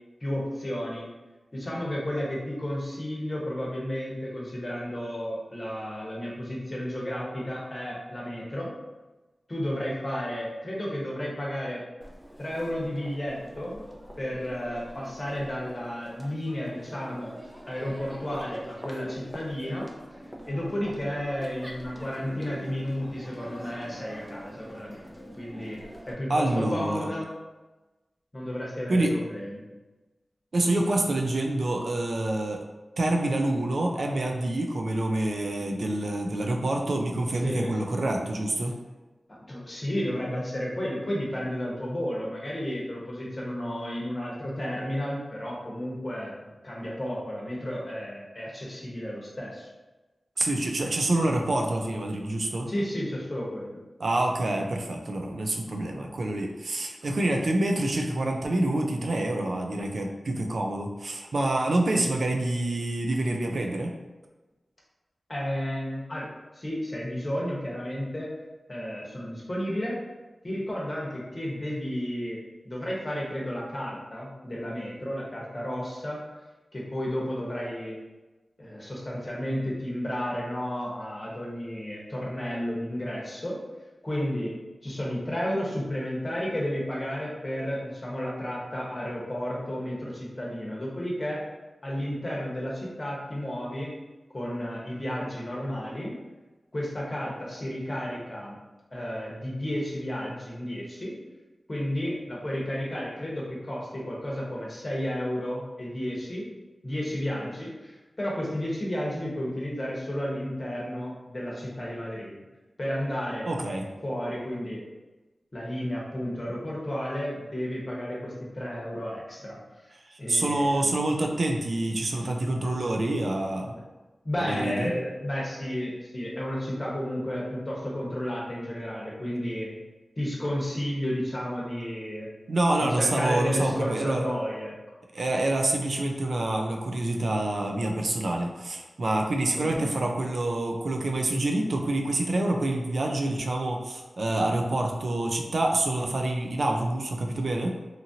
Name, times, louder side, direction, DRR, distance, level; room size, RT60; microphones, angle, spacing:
voice 1, 0.2-1.1 1.5-8.7 9.5-11.8 12.4-13.8 14.2-17.3 17.7-19.9 20.5-25.1 25.4-25.8 26.1-27.3 28.3-29.6 37.4-37.8 39.5-49.7 52.7-53.8 61.9-62.1 65.3-68.3 68.7-70.0 70.4-76.2 76.7-78.0 78.6-83.6 84.0-84.5 84.8-91.4 91.8-93.9 94.3-96.1 96.7-98.6 98.9-101.1 101.7-106.5 106.8-112.4 112.8-113.5 114.0-114.8 115.5-119.9 120.2-120.8 124.2-129.7 130.2-132.3 132.9-134.7 139.6-140.1, equal, 40° left, -4 dB, 0.9 m, -32 dB
Crowd, 12.0-26.1, equal, 5° right, 0.5 m, -45 dB
voice 2, 26.3-27.1 28.9-29.1 30.5-32.6 33.0-38.8 50.4-52.7 54.0-63.9 113.5-113.9 119.9-123.7 124.4-124.9 132.5-134.2 135.1-147.7, right 1 dB, 70° right, 2 dB, 0.4 m, -27 dB
2.8 x 2.5 x 2.7 m, 1.2 s
cardioid pair, 55°, 0 cm